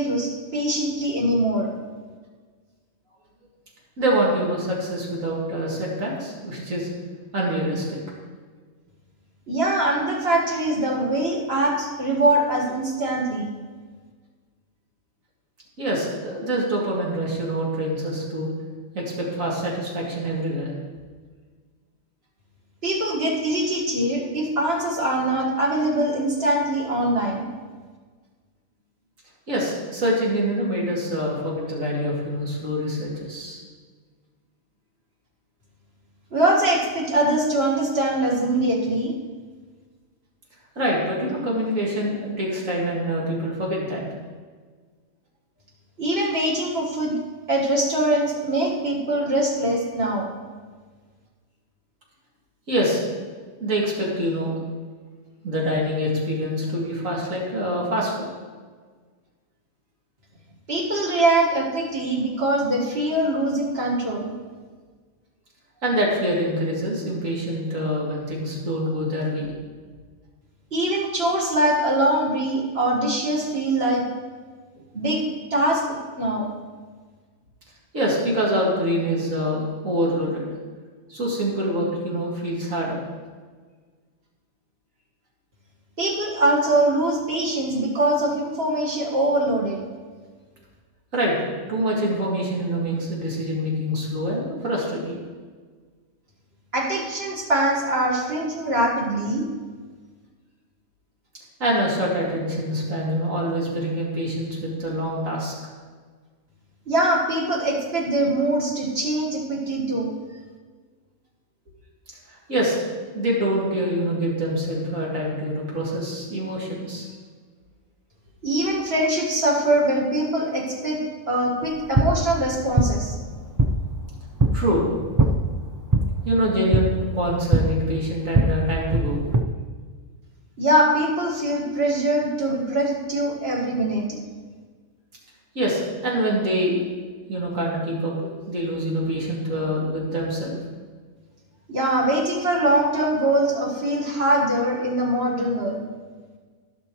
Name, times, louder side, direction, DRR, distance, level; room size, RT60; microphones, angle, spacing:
voice 1, 0.0-1.7 9.5-13.5 22.8-27.5 36.3-39.1 46.0-47.2 47.5-50.3 60.7-64.3 70.7-74.0 74.9-75.2 75.5-76.5 86.0-89.8 96.7-99.5 106.9-110.2 118.4-123.1 130.6-134.2 141.7-145.8, right 1 dB, 50° right, -2 dB, 2.0 m, -23 dB
voice 2, 4.0-6.9 7.3-8.0 15.8-18.5 18.9-20.7 29.5-33.6 40.8-44.0 52.7-53.0 53.6-54.6 55.4-58.3 65.8-69.5 77.9-80.5 81.1-83.0 91.1-91.3 91.7-95.2 101.6-105.5 112.3-112.8 113.1-117.1 124.5-124.9 126.2-129.2 135.5-136.8 137.3-138.1 138.5-140.6, equal, 90° right, -4 dB, 2.6 m, -25 dB
sound 1, 121.6-129.4, right 2 dB, 30° right, 0.3 m, -23 dB
15.5 x 6.1 x 3.1 m, 1.5 s
omnidirectional pair, 1.3 m